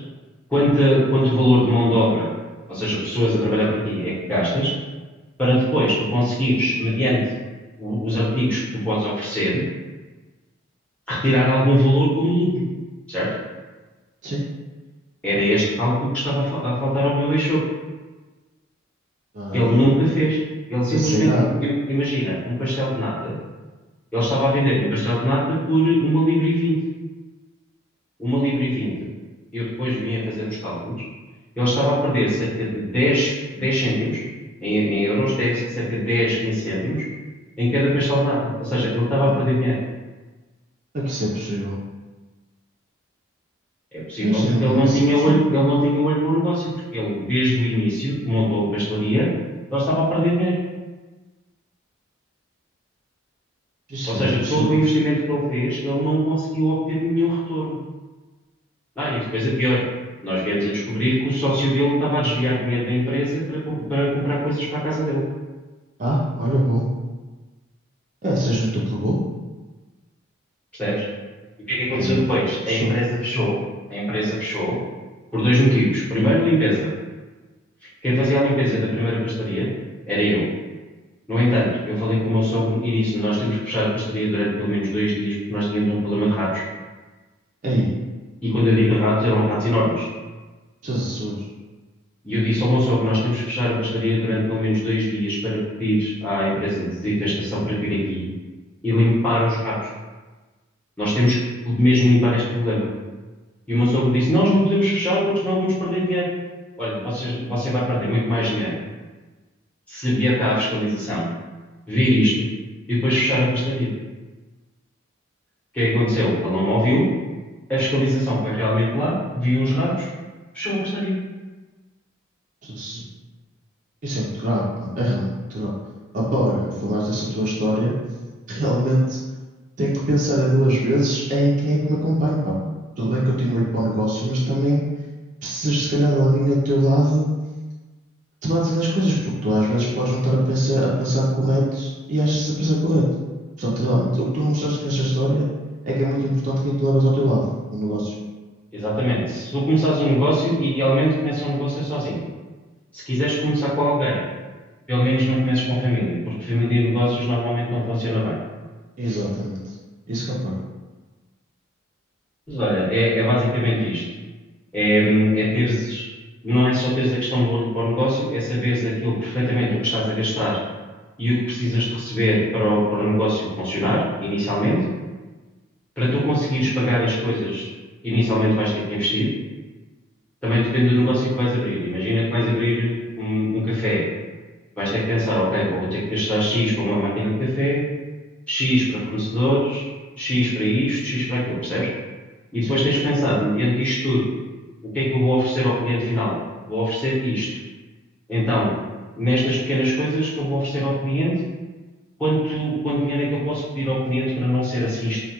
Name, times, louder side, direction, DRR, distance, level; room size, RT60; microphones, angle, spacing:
voice 1, 0.5-2.3 2.7-4.7 5.4-7.2 7.8-8.6 8.8-9.6 11.1-12.6 13.1-13.3 15.2-17.6 19.5-20.4 20.7-23.4 24.1-26.8 28.2-29.1 29.5-30.9 31.6-34.2 34.6-37.0 37.6-39.7 44.1-49.3 49.7-50.5 54.0-57.8 59.0-59.8 60.2-65.2 70.8-71.0 71.7-73.6 73.9-74.8 75.3-76.9 78.0-79.7 80.1-80.5 81.3-86.6 88.4-90.1 92.2-98.3 98.8-99.8 101.0-101.4 101.6-102.8 103.7-106.3 106.8-108.8 109.9-111.2 111.9-112.5 112.9-113.9 115.7-117.0 117.7-120.1 120.5-121.1 148.7-152.2 152.9-154.2 154.9-158.4 162.5-164.0 164.7-166.1 166.4-170.6 171.2-174.8 176.0-177.7 178.0-179.3 180.4-184.0 184.8-187.8 188.5-189.9 190.2-191.9 192.5-194.3 194.9-196.4 196.7-197.5 198.3-198.7 199.2-201.4 202.2-205.2, equal, 5° left, -10 dB, 0.8 m, -21 dB
voice 2, 19.3-19.9 20.9-21.5 40.9-41.8 44.2-45.5 53.9-54.7 66.0-66.9 68.2-69.2 71.9-72.3 72.7-73.0 87.6-87.9 90.8-91.5 122.6-123.0 124.0-125.7 126.1-127.9 128.5-129.2 129.8-132.5 133.0-134.8 135.4-137.3 138.4-143.1 143.6-145.5 145.8-147.5 147.7-148.1 159.0-159.6 160.1-160.6 192.6-192.8, right 1 dB, 40° right, -6 dB, 0.4 m, -22 dB
2.2 x 2.2 x 2.8 m, 1.2 s
head